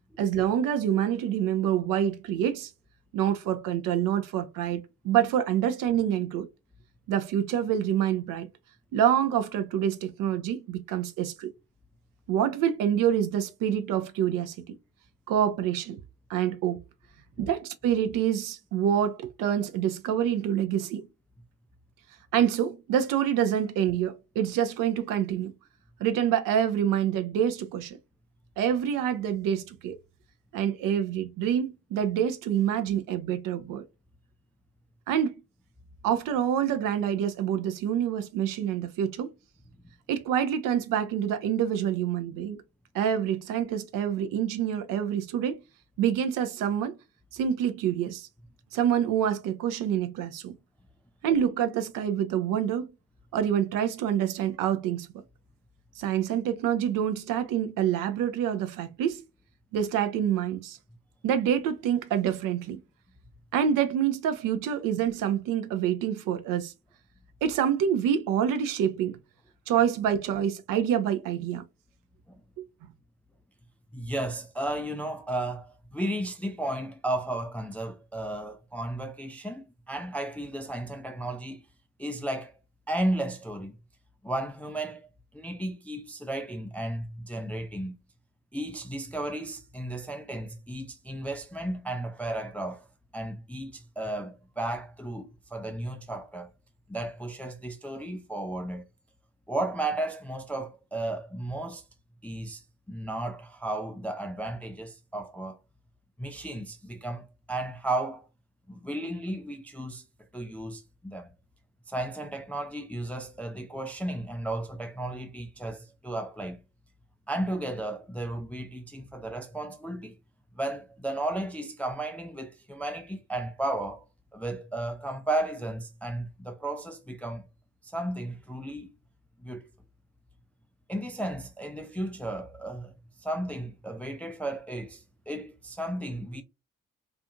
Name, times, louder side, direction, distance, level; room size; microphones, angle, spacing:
voice 1, 0.2-2.7 3.1-6.5 7.1-8.5 8.9-11.5 12.3-14.8 15.3-16.0 16.3-16.8 17.4-21.0 22.3-25.5 26.0-28.0 28.6-30.0 30.5-33.8 35.1-35.3 36.0-39.3 40.1-42.6 42.9-45.6 46.0-47.0 47.3-48.3 48.7-50.5 51.2-52.9 53.3-55.1 56.0-59.2 59.7-60.8 61.2-62.8 63.5-66.7 67.4-69.2 69.7-71.6 72.8-72.9, right 9 dB, 55° right, 0.5 m, -26 dB
voice 2, 73.9-81.6 82.0-82.5 82.9-83.7 84.2-85.1 85.3-88.0 88.5-92.8 93.1-96.5 96.9-98.9 99.5-101.8 102.2-105.6 106.2-108.2 108.7-110.0 110.3-111.3 111.9-116.6 117.3-120.2 120.5-124.1 124.3-127.5 127.8-128.9 129.4-129.6 130.9-132.9 133.2-136.4, right 1 dB, 5° left, 0.3 m, -34 dB
2.5 x 2.5 x 2.4 m
figure-of-eight pair, 40°, 41 cm